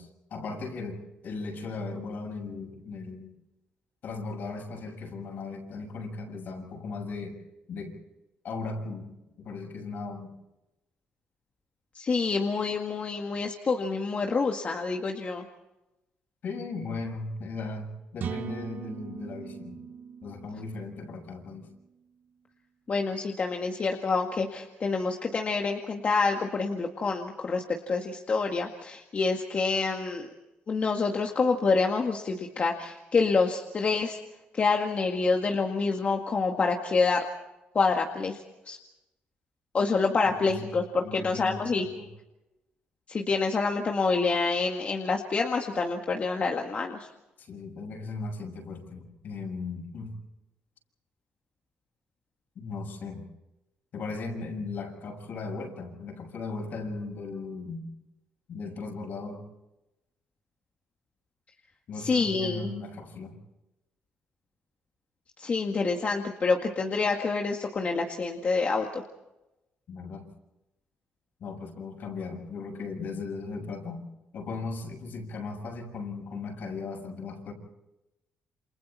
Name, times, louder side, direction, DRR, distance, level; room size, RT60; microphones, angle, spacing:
voice 1, 0.0-3.3 4.0-7.4 7.7-8.0 8.4-9.1 9.4-10.4 16.4-19.8 20.2-21.7 40.2-40.8 41.0-42.1 47.4-50.2 52.5-53.2 53.9-57.9 58.5-59.4 61.9-63.3 69.9-70.3 71.4-74.0 74.3-77.5, left 3 dB, 60° left, 3 dB, 6.7 m, -37 dB
voice 2, 11.9-15.4 22.9-30.3 30.7-34.2 34.5-37.3 37.7-38.4 38.7-38.8 39.7-41.9 43.1-47.1 62.0-62.7 65.4-69.0, left 4 dB, 40° left, 2 dB, 2.0 m, -27 dB
sound 1, 18.2-22.0, right 7 dB, 60° right, 1.6 m, -40 dB
29.0 x 27.5 x 4.4 m, 0.96 s
cardioid pair, 100°, 4 cm